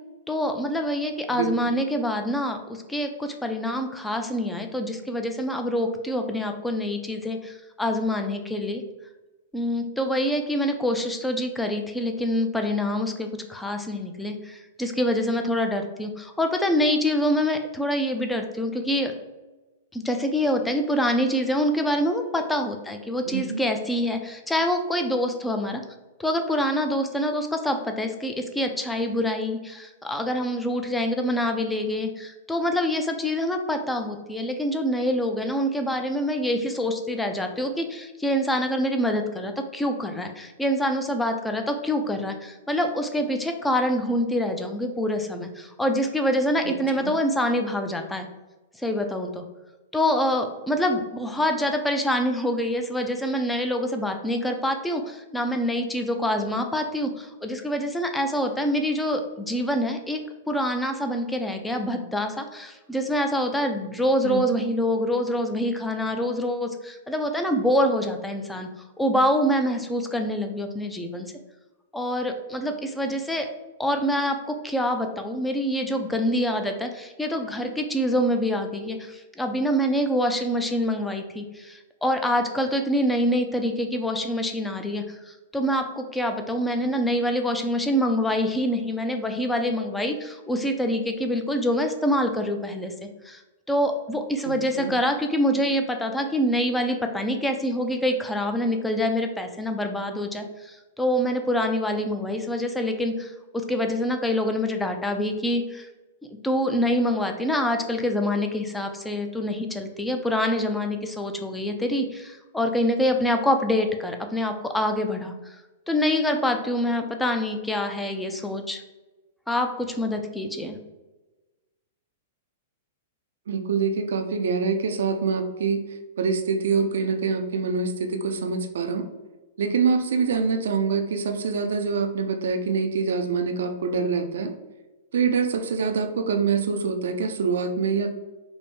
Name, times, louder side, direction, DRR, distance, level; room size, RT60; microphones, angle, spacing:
voice 1, 0.3-8.8 9.5-19.1 19.9-25.8 26.2-48.3 48.8-49.4 49.9-68.7 69.0-71.3 71.9-73.5 73.8-93.4 93.7-105.9 106.4-115.6 115.9-118.8 119.5-120.8, equal, 5° left, 5 dB, 0.4 m, -26 dB
voice 2, 1.3-1.8 23.3-23.6 46.6-47.2 64.2-64.6 94.5-94.9 123.5-125.8 126.2-129.1 129.6-134.5 135.1-138.1, right 5 dB, 80° right, 7 dB, 0.5 m, -25 dB
5.2 x 2.0 x 3.1 m, 1.2 s
hypercardioid pair, 140°, 0 cm